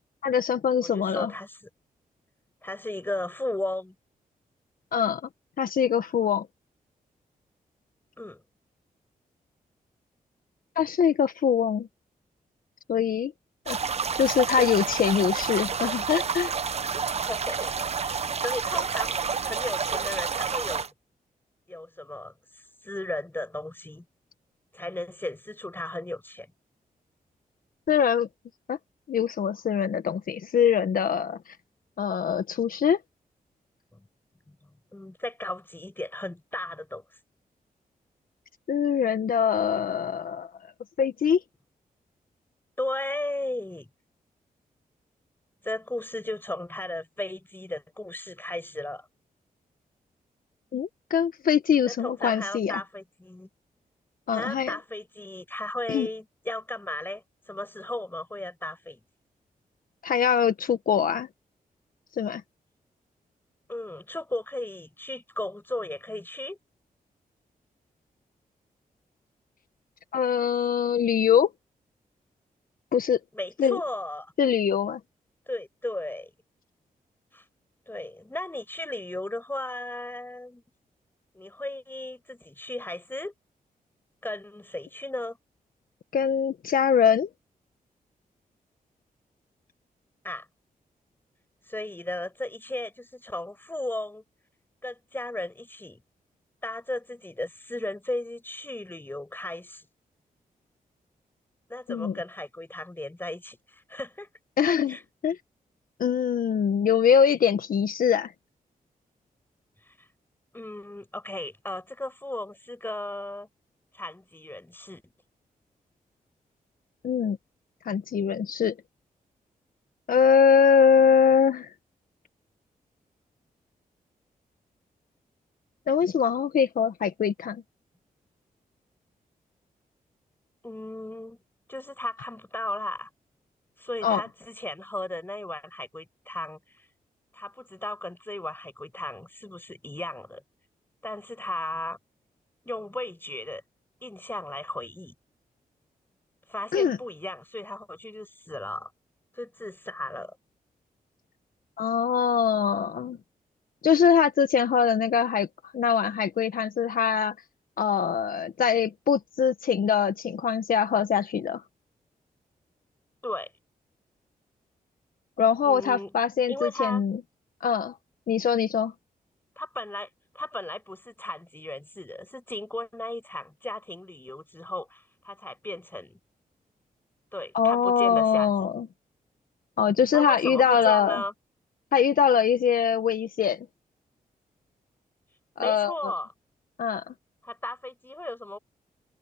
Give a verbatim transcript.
他的身份是我就说什么了？他是他是一个富翁。嗯，他是一个富翁，嗯，他是一个富翁，所以就是他有钱有势。所以通常很有钱的人他会有有什么私人的东西，才能显示出他很有钱。私人啊，有什么私人的东西？私人的呃厨师，嗯，再高级一点，很大的东西。私人的飞机，对，这个故事就从他的飞机的故事开始了。嗯，跟飞机有那什么通常关系呀、他要搭飞机，他嗯，要搭还飞机，他会要干嘛嘞？什么时候我们会要搭飞机？他要出国啊，是吗？嗯，出国可以去工作，也可以去。呃，旅游不是没错，是是旅游吗？对对对。那你去旅游的话，你会自己去还是跟谁去呢？跟家人，啊，所以呢，这一切就是从富翁跟家人一起搭着自己的私人飞机去旅游开始。那怎么嗯 跟海龟汤连在一起？嗯，有没有一点提示啊？嗯，OK，呃，这个富翁是个残疾人士。嗯，残疾人士，呃，那为什么会喝海龟汤？嗯，就是他看不到啦，所以他哦，之前喝的那一碗海龟汤，他不知道跟这一碗海龟汤是不是一样的，但是他用味觉的印象来回忆，发现不一样，所以他回去就死了，就自杀了。哦，就是他之前喝的那个海那碗海龟汤是他呃在不知情的情况下喝下去的，对，然后他嗯，发现之因为他前，嗯，你说你说，他本来他本来不是残疾人士的，是经过那一场家庭旅游之后，他才变成对看不见的瞎子。哦哦，就是那为他遇什么会这样到了，呢？他遇到了一些危险，没呃，错，嗯，他搭飞机会有什么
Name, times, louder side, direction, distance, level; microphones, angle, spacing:
voice 1, 0.2-1.3 4.9-5.2 5.6-6.5 10.8-11.9 12.9-13.3 13.7-13.8 14.2-16.5 27.9-28.3 28.7-28.8 29.1-31.4 32.0-33.0 38.7-40.5 41.0-41.4 50.7-52.8 54.3-54.8 55.9-56.1 60.0-61.3 62.2-62.4 70.1-71.5 72.9-73.2 73.6-73.8 74.4-75.0 86.1-87.3 101.9-102.1 104.6-105.0 105.2-105.4 106.0-108.3 117.0-117.4 117.8-118.7 120.1-121.7 125.9-127.6 134.0-134.2 146.7-147.0 151.8-153.2 153.8-155.5 155.7-157.3 157.8-161.6 165.4-167.2 167.6-167.9 168.3-168.9 177.5-178.9 179.8-181.2 181.9-183.7 185.6-186.1 186.8-187.1, left 7 dB, 70° left, 1.3 m, -23 dB
voice 2, 0.8-1.7 2.6-4.0 8.2-8.4 17.3-20.9 21.7-24.1 24.7-26.5 33.9-34.1 34.5-34.6 34.9-37.0 42.8-43.9 45.6-49.1 51.8-53.5 54.3-59.0 63.7-66.6 73.3-74.3 75.5-76.3 77.3-77.4 77.9-80.6 81.3-83.3 84.2-85.4 90.2-90.5 91.7-94.2 94.8-96.0 96.6-99.8 101.7-104.3 104.9-105.0 109.8-110.1 110.5-113.5 113.9-115.0 130.6-131.4 131.7-133.1 133.8-136.9 137.3-140.4 141.0-142.0 142.6-143.6 144.0-145.1 146.5-148.9 149.3-150.4 163.2-163.5 165.6-166.1 166.5-167.0 169.6-170.1 170.3-176.2 177.3-178.7 180.1-181.3 185.6-186.3 187.4-188.6, left 1 dB, 15° left, 5.8 m, -35 dB
sound 1, 13.7-20.9, right 5 dB, 45° right, 0.9 m, -29 dB
cardioid pair, 90°, 15 cm